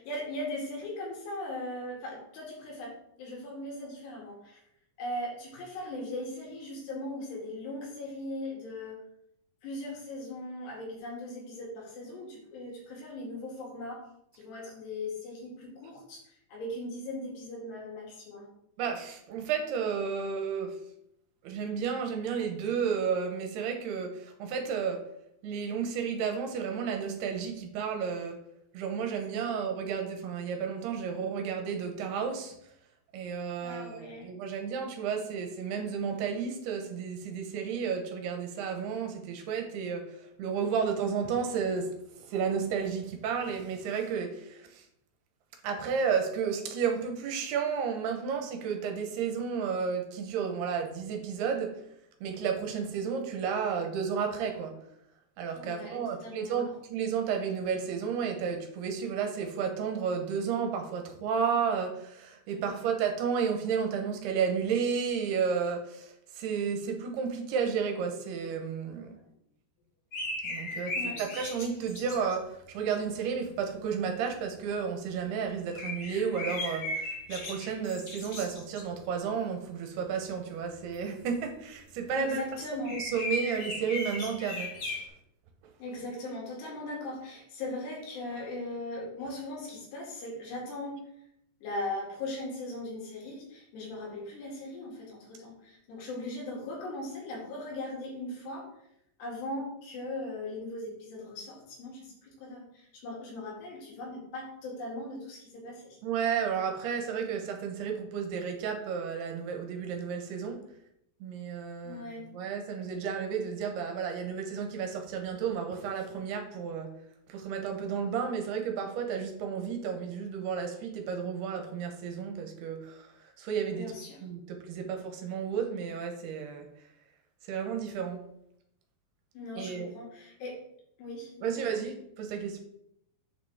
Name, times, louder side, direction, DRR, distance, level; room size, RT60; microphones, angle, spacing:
voice 1, 0.0-4.6 5.0-9.0 9.6-14.0 14.3-18.5 29.5-29.6 33.6-34.3 55.6-56.7 62.5-62.9 69.0-69.1 71.0-71.2 82.2-83.0 85.8-91.0 91.6-98.7 99.2-106.0 111.8-112.3 123.7-124.2 129.3-130.6 131.0-131.6, left 1 dB, 85° left, -3 dB, 4.6 m, -39 dB
voice 2, 18.8-20.8 21.4-25.0 25.4-28.4 28.7-32.5 33.1-41.9 42.2-44.9 45.6-51.7 52.2-54.7 55.4-69.2 70.4-82.4 82.7-85.0 106.0-110.6 111.2-112.0 112.3-116.9 117.3-123.9 124.2-126.7 127.4-128.2 129.6-129.9 131.4-132.6, right 6 dB, 80° right, 4 dB, 3.1 m, -32 dB
sound 1, 70.1-72.3 75.5-78.8 80.9-81.0 82.8-85.1, left 2 dB, 45° left, 1.4 m, -36 dB
8.3 x 6.8 x 3.6 m, 0.76 s
omnidirectional pair, 4.7 m